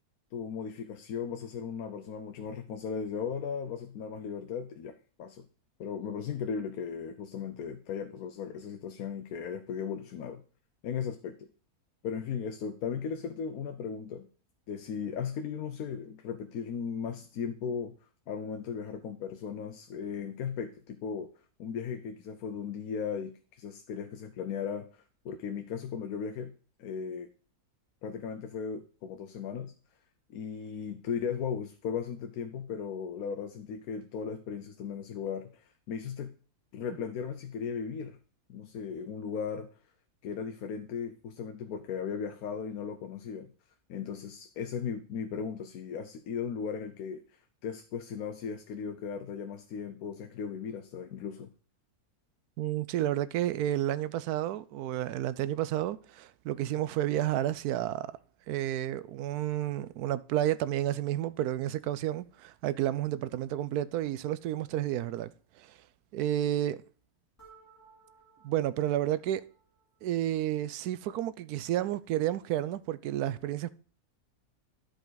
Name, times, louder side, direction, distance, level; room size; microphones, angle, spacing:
voice 1, 0.3-5.4 5.8-10.4 10.8-11.5 12.0-14.3 14.7-17.9 18.3-21.3 21.6-26.5 26.8-27.3 28.0-29.7 30.3-36.3 36.7-38.2 38.5-39.7 40.2-43.5 43.9-47.2 47.6-51.5, left 6 dB, 75° left, 1.1 m, -37 dB
voice 2, 52.6-58.1 58.5-65.3 65.6-65.8 66.1-66.8 68.4-69.4 70.0-73.7, right 12 dB, 80° right, 1.1 m, -31 dB
sound 1, 67.4-70.3, right 5 dB, 10° left, 2.7 m, -60 dB
11.0 x 5.0 x 3.9 m
omnidirectional pair, 1.6 m